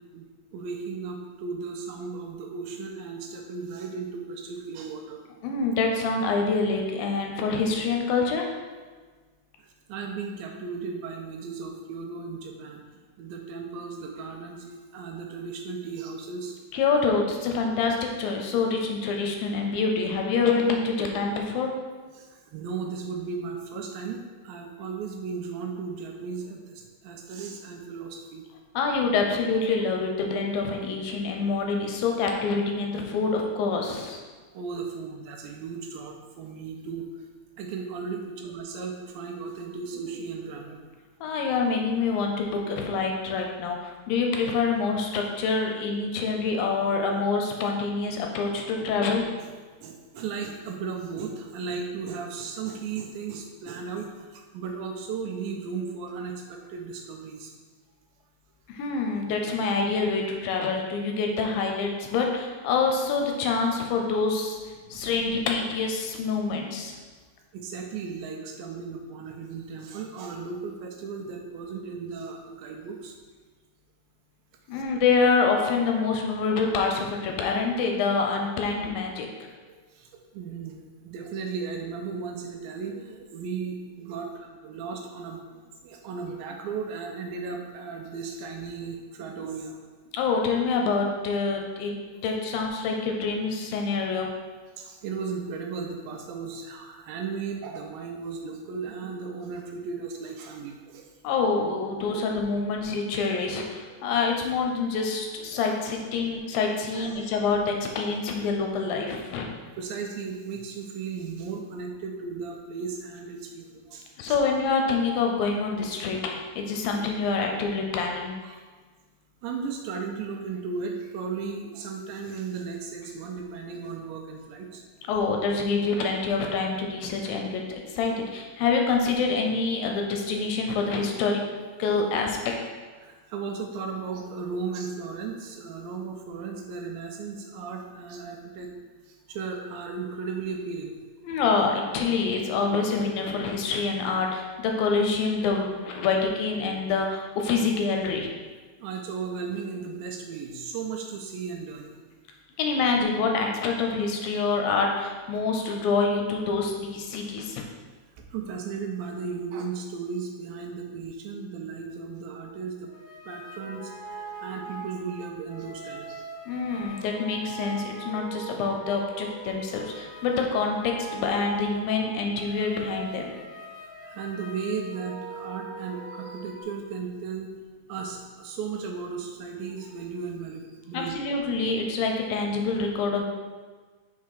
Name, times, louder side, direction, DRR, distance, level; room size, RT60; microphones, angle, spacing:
voice 1, 0.5-5.2 9.6-12.8 13.2-14.7 14.9-16.6 22.2-28.4 34.5-37.2 37.6-40.8 49.8-57.5 62.1-62.3 64.8-65.1 67.5-73.2 79.7-89.8 91.9-92.0 94.8-101.1 102.1-102.2 103.9-104.0 105.5-105.7 106.9-107.1 109.8-114.4 118.4-118.6 119.4-124.8 128.6-128.8 133.0-138.7 139.1-140.9 148.8-151.9 158.2-163.0 163.3-166.2 173.8-177.5 177.9-181.1, right 5 dB, 80° right, 2 dB, 2.3 m, -36 dB
voice 2, 5.4-8.5 16.7-21.7 28.7-34.2 41.2-49.2 58.7-64.6 64.9-67.0 74.7-79.5 90.1-92.0 92.2-94.3 101.2-109.5 114.2-118.4 125.1-131.4 131.8-132.6 141.2-148.3 152.6-157.6 166.5-173.3 180.9-183.3, left 4 dB, 80° left, 2 dB, 2.3 m, -26 dB
sound 1, 162.9-176.6, right 3 dB, 25° left, 1.1 m, -41 dB
5.7 x 4.2 x 4.8 m, 1.4 s
omnidirectional pair, 4.3 m